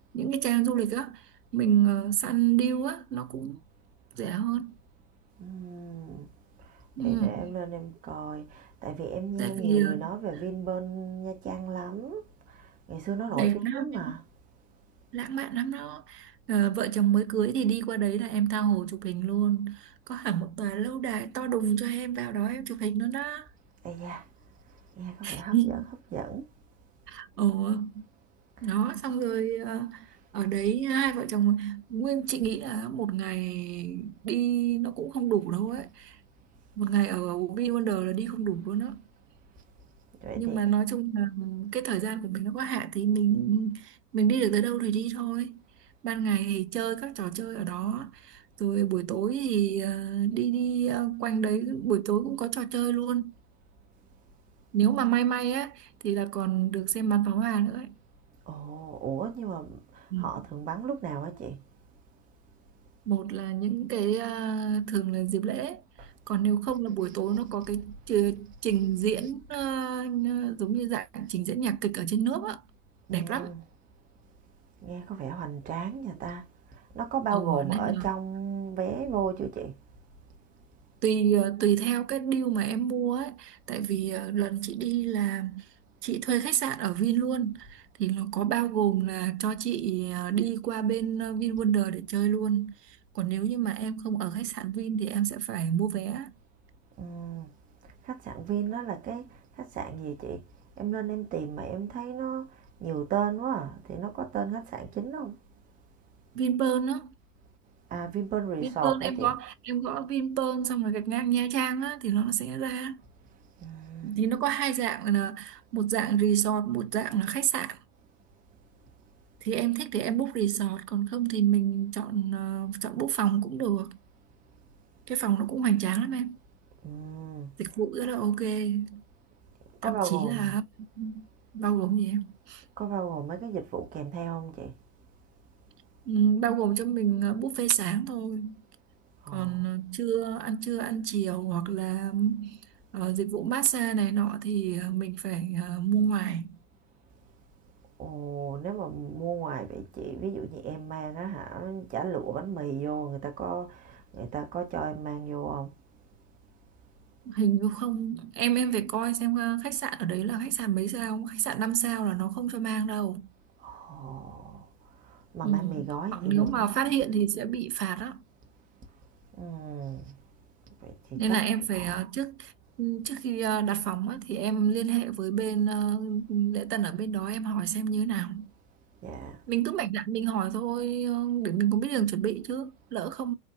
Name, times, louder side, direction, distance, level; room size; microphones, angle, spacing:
voice 1, 0.1-1.2 1.5-3.6 4.2-4.7 7.0-7.5 9.4-10.1 13.3-14.2 15.1-23.5 25.2-25.8 27.1-28.0 28.6-30.1 30.3-36.2 36.8-39.0 40.4-45.6 46.0-53.3 54.7-57.9 60.1-60.3 63.1-65.8 66.3-72.6 73.1-73.5 77.3-78.1 81.0-85.6 86.0-96.3 106.3-107.1 108.6-113.0 114.0-117.8 119.4-124.0 125.1-126.4 127.6-129.0 129.8-130.6 131.0-131.3 131.5-132.6 136.1-138.6 139.3-142.6 142.9-146.6 157.3-163.3 165.4-168.2 171.1-172.5 172.8-178.5 179.5-183.3, right 10 dB, 80° right, 0.7 m, -28 dB
voice 2, 5.4-6.3 6.6-14.2 23.8-24.3 24.9-26.5 28.6-28.8 40.2-40.6 58.5-61.6 66.0-66.1 73.1-73.7 74.8-79.8 97.0-97.5 97.8-100.4 100.8-105.4 107.9-109.4 113.6-114.2 126.8-127.8 129.8-130.6 132.8-134.7 139.2-139.6 148.0-155.7 163.6-164.7 165.0-166.9 169.4-170.2 170.8-171.4 171.7-172.1 179.0-179.4, right 8 dB, 15° right, 0.7 m, -35 dB
4.3 x 2.5 x 2.4 m
hypercardioid pair, 115°, 47 cm